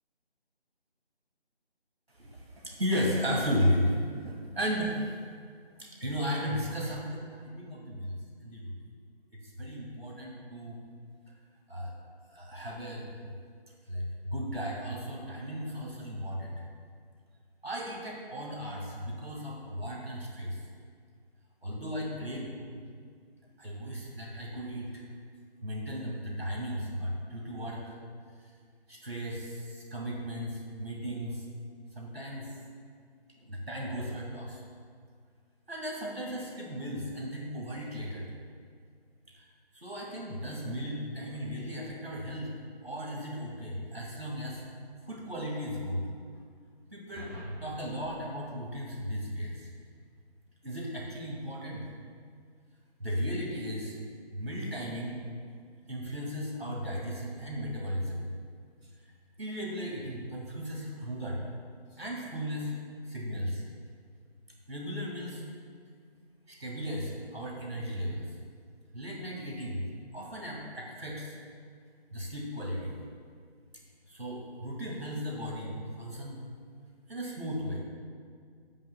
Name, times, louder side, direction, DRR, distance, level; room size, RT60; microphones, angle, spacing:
voice 1, 2.2-5.0 5.8-8.7 9.3-10.8 11.7-11.9 12.3-13.1 13.9-16.6 17.6-20.6 21.6-22.5 23.6-25.0 25.6-27.9 28.9-31.4 32.0-32.5 33.5-34.6 35.7-38.3 39.3-39.4 39.8-42.5 42.8-44.6 45.0-46.0 46.9-49.7 50.6-51.9 53.0-54.0 54.3-55.2 55.9-58.3 59.4-61.4 61.9-62.7 63.1-63.6 64.7-65.4 66.5-68.3 68.9-69.8 70.1-71.4 72.1-72.9 74.1-76.4 77.1-77.8, equal, 70° right, -3 dB, 2.2 m, -35 dB
sound 1, 47.1-49.6, equal, 5° right, 1.5 m, -46 dB
16.0 x 5.9 x 2.2 m, 2.1 s
figure-of-eight pair, 160°, 32 cm